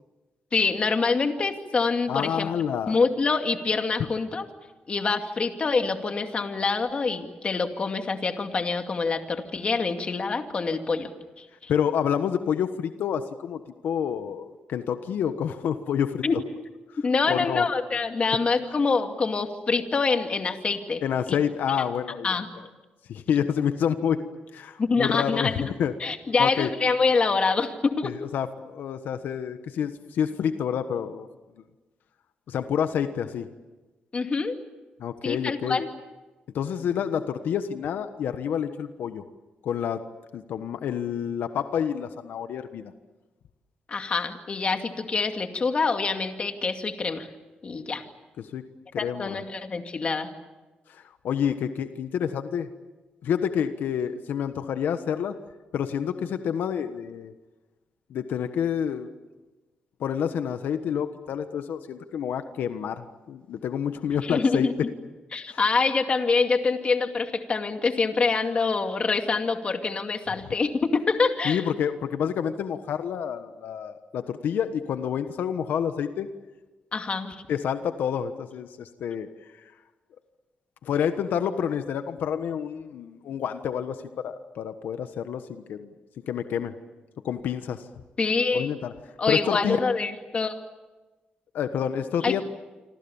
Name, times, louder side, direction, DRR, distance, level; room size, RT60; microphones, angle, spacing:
voice 1, 0.5-2.5 2.9-4.5 4.9-11.1 11.4-11.7 16.2-16.3 17.0-21.4 21.7-21.8 22.2-22.5 24.8-25.7 26.0-28.1 34.1-34.6 35.2-35.9 43.9-47.3 47.6-48.0 49.0-50.3 64.2-64.7 65.3-71.6 76.9-77.4 88.2-88.7 89.2-90.5 92.2-92.4, left 4 dB, 35° left, 6 dB, 2.4 m, -25 dB
voice 2, 2.1-3.0 11.7-16.2 16.9-17.0 17.3-17.7 21.0-22.3 23.1-24.2 24.5-25.5 25.8-25.9 26.4-26.7 28.0-31.3 32.5-33.5 35.0-35.8 36.5-39.2 39.6-40.0 40.3-42.9 48.4-48.6 48.9-49.4 50.9-52.7 53.2-55.3 55.7-57.3 58.1-59.1 60.0-64.7 65.5-65.6 71.4-76.3 77.5-79.5 80.8-85.9 86.3-86.7 87.2-87.9 88.5-88.9 89.3-89.8 91.5-92.4, left 8 dB, 80° left, 9 dB, 1.3 m, -28 dB
27.5 x 26.0 x 7.2 m, 1.2 s
cardioid pair, 125°, 3 cm